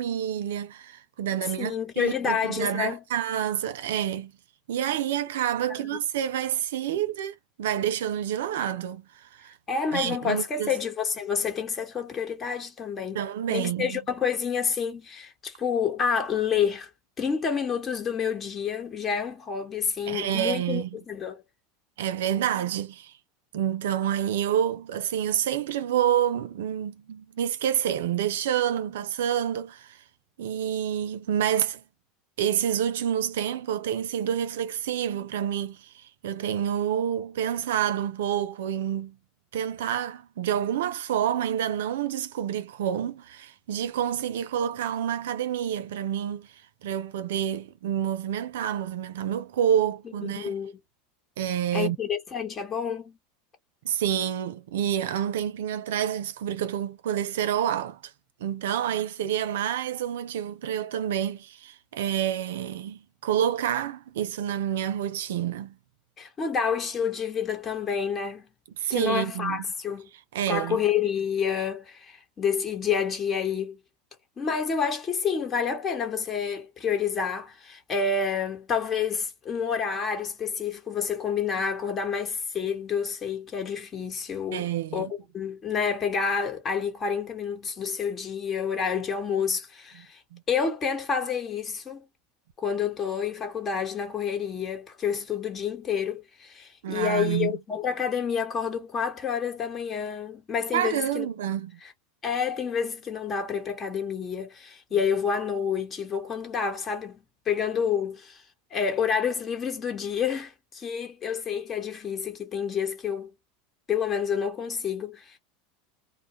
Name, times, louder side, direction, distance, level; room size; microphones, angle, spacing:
voice 1, 0.0-4.3 4.7-9.6 9.9-10.7 13.1-14.0 20.1-20.9 22.0-23.1 23.5-30.0 30.4-31.8 32.4-39.2 39.5-46.5 46.8-50.5 51.4-52.0 53.8-58.0 58.4-65.7 68.8-69.7 70.3-70.8 84.5-85.1 90.3-90.4 96.8-97.6 100.7-101.8, right 10 dB, 80° right, 0.4 m, -28 dB
voice 2, 1.6-3.0 5.7-6.0 9.7-13.2 13.5-16.9 17.2-21.4 50.2-50.8 51.7-53.2 66.2-68.5 68.9-70.1 70.5-73.8 74.4-85.1 85.3-90.2 90.5-92.0 92.6-101.3 102.2-108.4 108.7-113.3 113.9-115.4, left 6 dB, 30° left, 1.2 m, -29 dB
2.2 x 2.0 x 2.9 m
hypercardioid pair, 100°, 0 cm